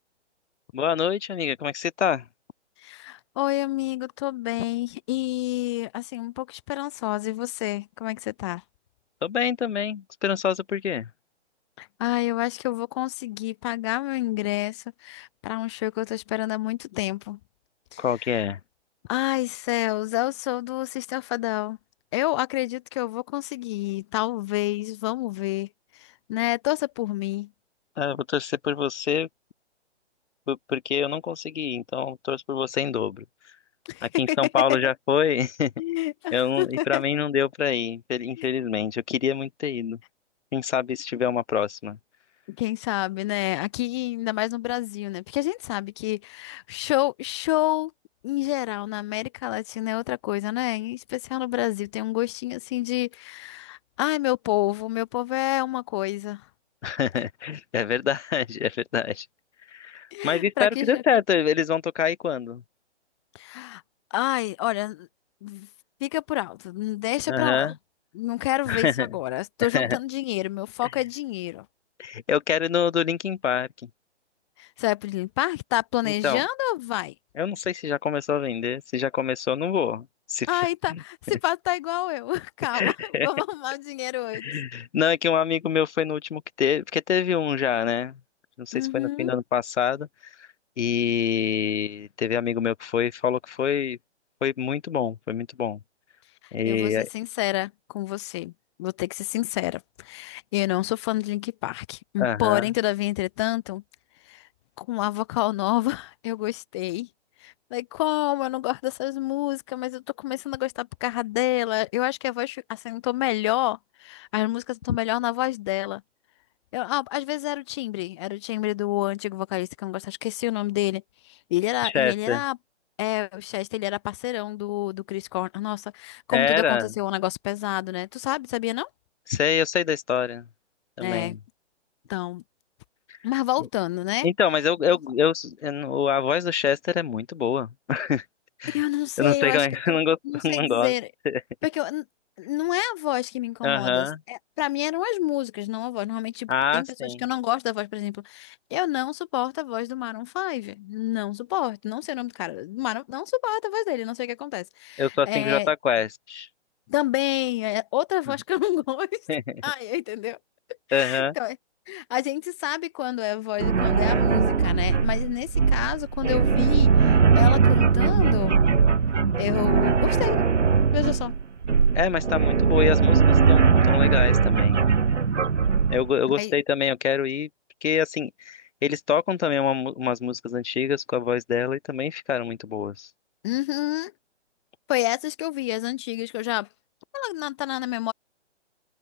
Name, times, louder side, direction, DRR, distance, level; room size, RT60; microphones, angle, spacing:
voice 1, 0.7-2.2 9.2-11.1 18.0-18.6 28.0-29.3 30.5-33.2 34.0-35.7 36.3-40.0 40.5-42.0 56.8-59.3 59.7-62.6 67.3-67.7 68.7-69.1 69.6-70.0 72.0-73.7 76.1-76.4 77.4-81.0 82.7-83.3 84.3-88.2 88.6-90.1 90.4-90.5 90.8-94.0 94.4-95.8 96.5-97.1 102.2-102.6 121.8-122.4 126.3-126.9 129.3-130.4 131.0-131.4 134.2-138.2 138.6-138.8 139.2-140.9 141.3-141.4 143.6-144.2 146.5-147.2 155.0-156.5 159.3-159.4 160.9-161.3 171.9-174.8 175.9-177.5 177.8-183.1, left 8 dB, 80° left, 0.7 m, -25 dB
voice 2, 2.8-8.6 11.8-17.4 17.9-18.0 19.1-21.8 22.1-25.7 26.0-27.5 33.8-34.4 35.8-37.0 38.4-38.5 42.5-47.9 48.2-56.4 60.1-61.0 63.3-63.8 64.1-65.1 65.4-65.7 66.0-67.7 68.1-71.7 74.6-77.1 80.5-84.5 88.7-89.3 96.7-98.5 98.8-103.8 104.3-104.4 104.8-107.1 107.4-116.0 116.7-121.0 121.3-122.6 123.0-128.9 131.0-131.3 132.1-132.4 133.2-134.3 138.7-140.0 140.2-141.1 141.6-142.0 142.4-155.7 156.9-159.2 159.6-160.4 160.9-161.6 161.9-168.7 169.4-170.4 170.9-171.3 176.4-176.5 183.4-184.1 184.9-186.7 187.1-188.1, left 18 dB, 25° left, 1.1 m, -28 dB
sound 1, 163.6-176.1, right 5 dB, 80° right, 1.9 m, -20 dB
open air
hypercardioid pair, 145°, 35 cm